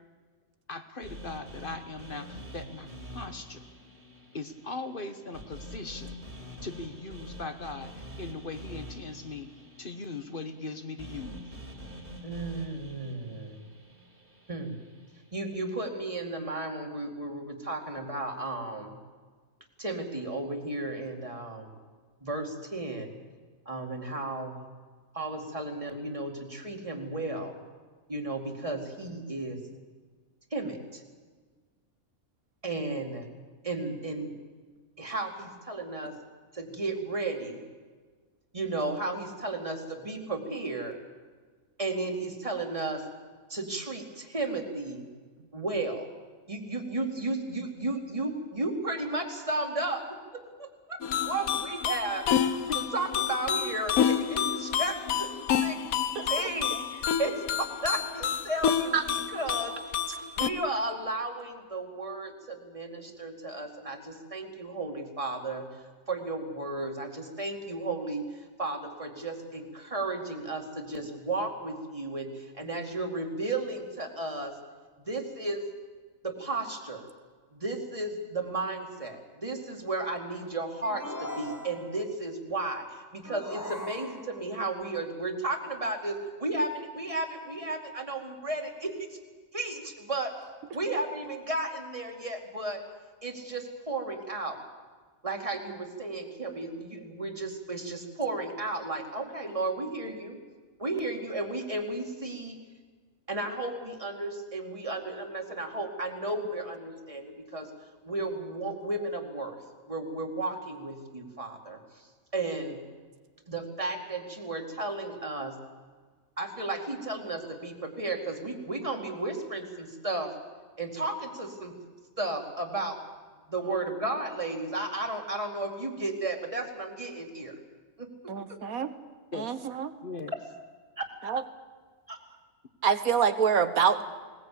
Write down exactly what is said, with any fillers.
I pray to God that I am now, that my posture is always in a position to be used by God in the way He intends me to use what He gives me to use. Mm. Hmm. You you put me in the mind when we, we were talking about um, Timothy over here in um, verse ten, um, and how Paul is telling them, you know, to treat him well, you know, because he is timid. And in in how he's telling us to get ready, you know, how he's telling us to be prepared, and then he's telling us to treat Timothy well. You you you you you you you you pretty much summed up what we have to talk about here in chapter sixteen. It's hard to tell you because we are allowing the word to minister to us. And I just thank you, Holy Father, for your words. I just thank you, Holy Father, for just encouraging us to just walk with you. And, and as you're revealing to us, this is the posture. This is the mindset. This is where I need your hearts to be. And this is why. Because it's amazing to me how we are, we're talking about this. We haven't, we haven't, we haven't, I know we read it each, each, but we haven't even gotten there yet. But it's just pouring out. Like how you were saying, Kim, you, you, we're just, it's just pouring out. Like, okay, Lord, we hear you. We hear you. And we, and we see. And I hope we understand, we under, I'm not saying I hope, I know we're understanding because we're women of worth. We're, we're walking with you, Father. And the fact that you are telling us, I feel like He's telling us to be prepared because we, we're going to be whispering some stuff and talking to some stuff about the Word of God, ladies. I, I don't I don't know if you get that, but that's what I'm getting here. Mm-hmm. Mm-hmm. Yes. I feel like we're about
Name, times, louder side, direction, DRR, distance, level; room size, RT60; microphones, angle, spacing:
voice 1, 0.7-3.6 4.3-6.2 6.6-11.4 52.7-52.8 129.3-129.5 130.0-130.3, left 3 dB, 40° left, 9 dB, 1.4 m, -39 dB
sound 1, 1.0-15.2, equal, 40° right, 3.2 m, -46 dB
voice 2, 12.2-13.6 14.5-14.7 15.3-19.0 19.8-21.7 22.2-23.2 23.7-24.6 25.1-27.6 28.1-29.6 30.5-31.0 32.6-33.3 33.6-34.3 35.0-36.2 36.5-37.6 38.5-41.0 41.8-43.0 43.5-45.1 45.5-46.1 46.5-50.0 50.3-52.3 52.7-55.3 55.6-55.8 56.3-59.7 60.4-65.7 66.1-74.5 75.0-75.6 76.2-77.1 77.5-89.2 89.5-90.3 90.7-92.8 93.2-94.6 95.2-100.4 100.8-102.6 103.3-107.7 108.0-109.6 109.9-112.1 112.3-112.8 113.5-115.6 116.4-120.3 120.8-121.8 122.2-123.0 123.5-127.5 128.0-128.1 128.5-128.6 130.3-130.4 131.0-131.1 132.1-132.3, right 2 dB, 25° right, 3 dB, 2.5 m, -34 dB
sound 2, 51.0-60.5, left 8 dB, 90° left, 1.4 m, -29 dB
sound 3, 80.8-82.2 83.2-84.6, left 1 dB, 15° left, 1.2 m, -40 dB
voice 3, 128.3-128.9 129.3-129.9 131.2-131.4 132.8-134.0, right 7 dB, 85° right, 11 dB, 1.7 m, -26 dB
21.0 x 19.0 x 8.7 m, 1.5 s
omnidirectional pair, 1.4 m